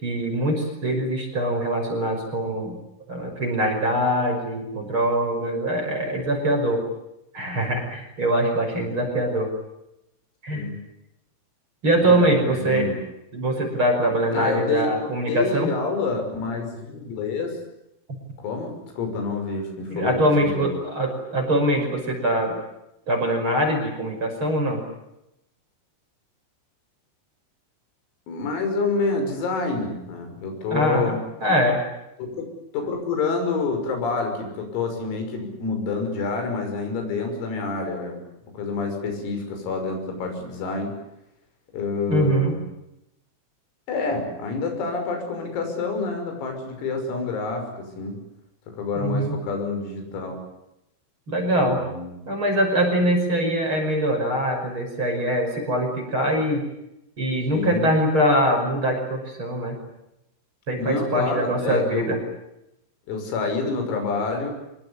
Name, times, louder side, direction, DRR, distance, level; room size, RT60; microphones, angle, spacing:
voice 1, 0.0-2.8 3.1-6.9 7.3-9.5 10.4-10.7 11.8-12.9 13.3-15.7 19.9-22.6 23.1-24.8 30.7-31.8 42.1-42.5 49.0-49.4 51.3-51.8 52.3-56.6 57.2-59.8 60.7-62.2, right 1 dB, 25° right, 3 dB, 6.1 m, -23 dB
voice 2, 12.5-13.0 14.3-17.6 18.4-20.7 28.3-31.2 32.3-32.5 32.7-41.0 41.7-42.6 43.9-48.2 48.7-50.4 51.6-52.3 57.5-57.8 60.8-62.2 63.1-64.5, left 4 dB, 90° left, 5 dB, 8.6 m, -28 dB
26.0 x 21.0 x 9.8 m, 0.87 s
omnidirectional pair, 5.9 m